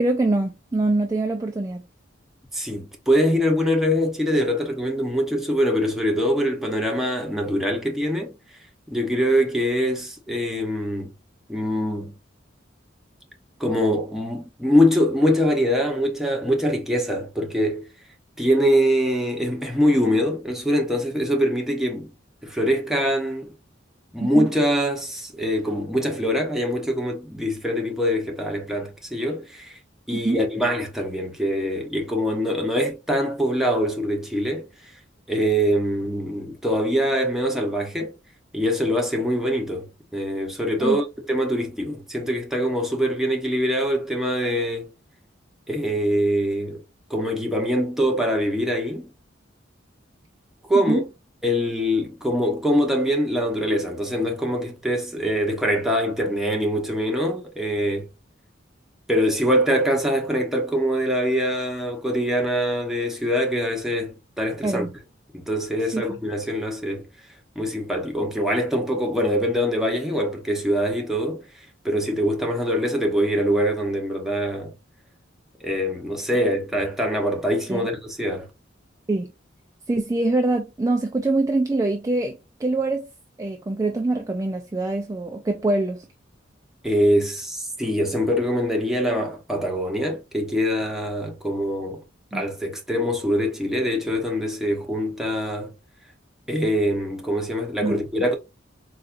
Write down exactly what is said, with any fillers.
Creo que no, no, no he tenido la oportunidad. Si puedes ir alguna otra vez a Chile, de verdad te recomiendo mucho el Súper, pero sobre todo por el panorama natural que tiene. Yo creo que es eh, mm, como mu- mucho, mucha variedad, mucha, mucha riqueza, porque tiene, es, es muy húmedo el sur, entonces eso permite que florezcan Ujú. muchas, eh, como mucha flora, haya mucho como diferentes tipos de vegetales, plantas, qué sé yo, y Ujú. animales también, que y como no, no es tan poblado el sur de Chile, eh, todavía es menos salvaje y eso lo hace muy bonito, eh, sobre Sí. todo el tema turístico. Siento que está como súper bien equilibrado el tema de eh, como equipamiento para vivir ahí, como, Ujú. el, como, como también la naturaleza. Entonces no es como que estés eh, desconectada de internet ni mucho menos. eh, Pero si igual te alcanzas a desconectar como de la vida cotidiana de ciudad, que a veces es tan Claro, estresante. Entonces esa sí. combinación lo hace muy simpático. Aunque igual está un poco, bueno, depende de dónde vayas igual, porque hay ciudades y todo. Pero si te gusta más la naturaleza, te puedes ir a lugares donde en verdad, eh, no sé, está- están apartadísimos de la sociedad. Sí, sí, sí, es verdad. No, se escucha muy tranquilo. ¿Y qué, qué lugares eh, concretos me recomiendas? ¿Ciudades o, o qué pueblos? Eh, sí, yo siempre recomendaría la Patagonia, que queda como al extremo sur de Chile. De hecho, es donde se junta eh, ¿cómo se llama? La Mm. cordillera.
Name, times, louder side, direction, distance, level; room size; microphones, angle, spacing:
voice 1, 0.0-1.8 24.2-24.5 30.1-30.4 40.8-41.0 50.9-51.0 64.6-64.9 65.9-66.0 77.7-77.9 79.1-79.3 79.9-83.1 83.4-86.0 92.3-92.4 97.8-98.0, right 2 dB, 15° right, 0.4 m, -24 dB
voice 2, 2.5-8.3 8.9-11.1 11.5-12.1 13.6-17.9 18.4-22.1 22.4-23.5 24.1-29.8 30.1-34.7 35.3-38.1 38.5-44.9 45.7-46.8 47.1-49.1 50.7-51.1 51.4-58.1 59.1-64.9 65.3-67.1 67.6-71.4 71.8-74.7 75.6-78.5 86.8-92.0 92.3-95.7 96.5-98.3, equal, ahead, 0.8 m, -23 dB
4.1 x 2.4 x 2.5 m
head